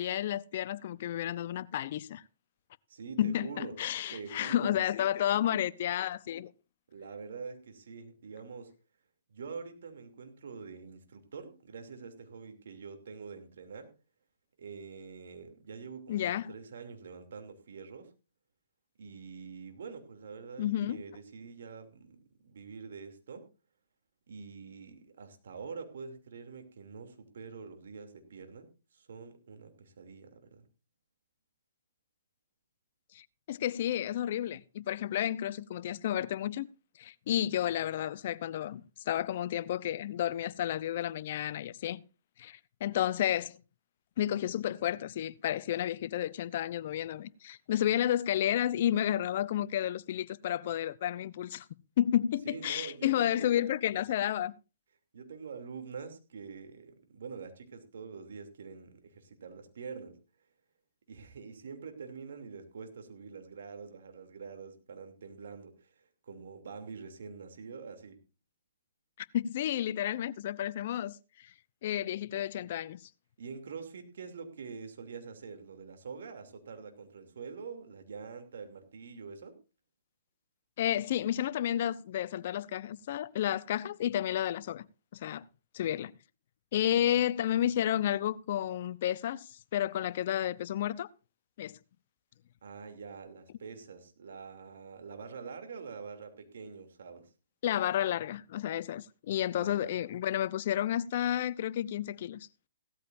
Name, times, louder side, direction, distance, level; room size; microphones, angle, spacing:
voice 1, 0.0-2.2 3.2-6.5 16.1-16.5 20.6-21.0 33.1-36.7 37.0-42.0 42.4-43.6 44.2-51.7 52.0-54.5 69.3-71.5 71.8-73.0 80.8-84.9 85.1-85.4 85.7-86.1 86.7-91.1 91.6-91.8 97.6-102.5, left 11 dB, 55° left, 0.6 m, -31 dB
voice 2, 2.9-3.8 4.1-4.7 6.9-8.7 9.3-13.9 14.6-18.1 19.0-23.5 24.3-30.6 52.4-53.6 55.1-60.2 61.1-68.2 73.4-79.6 86.8-87.1 87.4-87.6 92.6-97.3 99.5-99.9, right 5 dB, 70° right, 2.8 m, -45 dB
17.0 x 13.5 x 2.6 m
hypercardioid pair, 130°, 0 cm